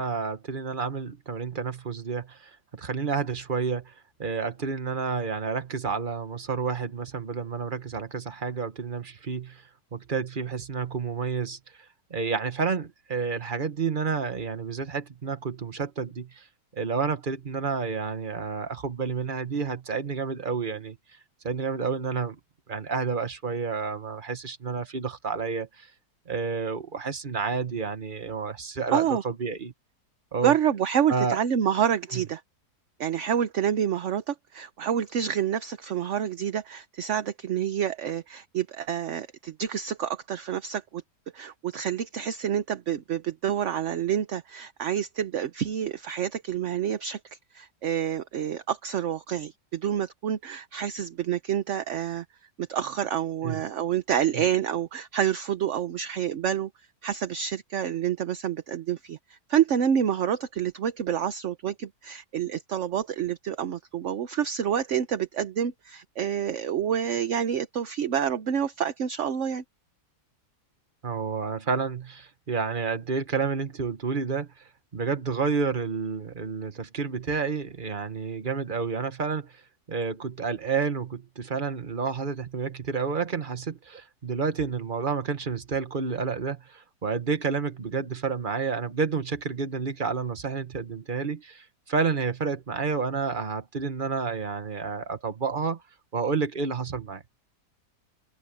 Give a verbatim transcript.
أبتدي إن أنا أعمل تمارين تنفُّس ديّة هتخلّيني أهدى شوية، آآ أبتدي إن أنا يعني أركّز على مسار واحد مثلًا بدل ما أنا مركّز على كذا حاجة، وأبتدي إن أنا أمشي فيه وأجتهد فيه بحيث إن أنا أكون مميز. آآ يعني فعلًا آآ الحاجات دي إن أنا يعني بالذات حتّة إن أنا كنت مشتّت دي، آآ لو أنا ابتديت إن أنا يعني آآ آخُد بالي منها دي هتساعدني جامد أوي، يعني هتساعدني جامد أوي إن أنا يعني أهدى بقى شوية، ما باحسّش إن أنا في ضغط عليّا، آآ وأحس إن عادي يعني هو إحساس القلق ده آه، طبيعي. آه. جرّب ف وحاول تتعلّم مهارة إمم. جديدة، يعني حاول تنمّي مهاراتك وحاول تشغِل نَفْسك في مهارة جديدة تساعدك إن هي آآ يبقى تدّيك الثقة أكتر في نَفْسك وت وتخلّيك تحس إن أنت ب ب بتدوّر على اللي أنت عايز تبدأ فيه في حياتك المهنية بشكل آآ آآ أكثر واقعي، بدون ما تكون حاسس بإنّك أنت آآ متأخّر أو إمم. أو أنت إمم. قلقان أو هيرفضوا أو مش هيقبلوا حسب الشركة اللي أنت مثلًا بتقدّم فيها. فأنت نمّي مهاراتك اللي تواكب العصر وتواكب ال الطلبات اللي بتبقى مطلوبة، وفي نفس الوقت أنت بتقدّم آآ ويعني التوفيق بقى ربنا يوفقك إن شاء الله يعني. هو أنا فعلًا يعني قد إيه الكلام اللي أنتِ قُلتيه لي ده بجد غيّر ال التفكير بتاعي يعني جامد أوي. أنا فعلًا آآ كنت قلقان وكنت فعلًا اللي هو حاطط احتمالات كتيرة أوي، ولكن حسّيت دلوقتي إن الموضوع ما كانش مستاهل كل القلق ده، وقد إيه كلامِك بجد فرَق معايا. أنا بجد متشكر جدًا ليكِ على النصايح اللي أنتِ قدّمتيها لي، فعلًا هي فرقت معايا وأنا هابتدي إن أنا يعني أ أطبّقها وهاقول لِك إيه اللي حصل معايا.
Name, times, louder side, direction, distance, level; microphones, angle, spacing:
voice 1, 0.0-3.9 4.2-9.6 9.9-11.6 12.1-16.4 16.8-21.0 21.4-22.4 22.7-25.9 26.3-29.7 30.3-30.5 31.1-31.4 32.1-32.2 53.4-53.6 54.3-54.4 71.0-74.5 74.9-79.5 79.9-95.8 96.1-97.2, right 5 dB, 30° right, 1.5 m, -30 dB
voice 2, 28.9-29.2 30.4-32.4 33.0-41.0 41.3-47.2 47.5-52.2 52.6-56.7 57.0-69.6, right 9 dB, 55° right, 1.0 m, -28 dB
omnidirectional pair, 1.8 m